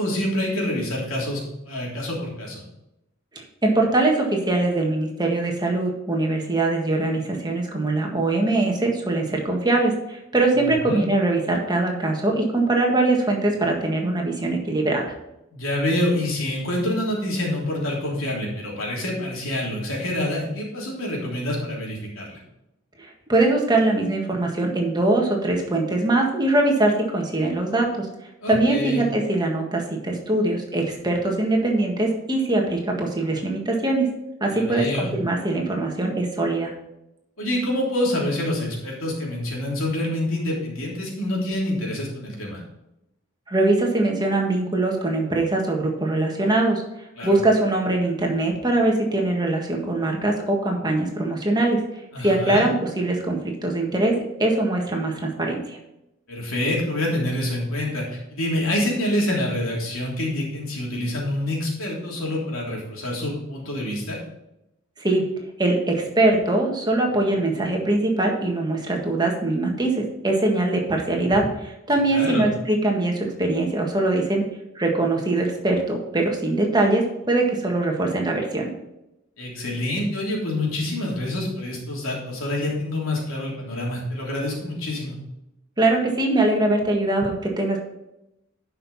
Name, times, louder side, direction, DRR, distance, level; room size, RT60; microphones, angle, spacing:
voice 1, 0.0-2.6 10.6-11.0 15.5-22.4 28.4-29.0 34.5-35.1 37.4-42.6 47.2-47.4 52.1-52.6 56.3-64.2 72.1-72.4 79.4-85.1, left 1 dB, 80° left, -2 dB, 3.2 m, -27 dB
voice 2, 3.3-15.1 23.0-28.1 28.5-34.1 34.4-36.7 43.5-46.8 47.2-51.8 52.2-55.8 65.0-65.2 65.6-74.4 74.7-78.7 85.8-87.8, right 2 dB, 20° right, 1 dB, 1.6 m, -22 dB
11.0 x 5.7 x 4.2 m, 0.88 s
head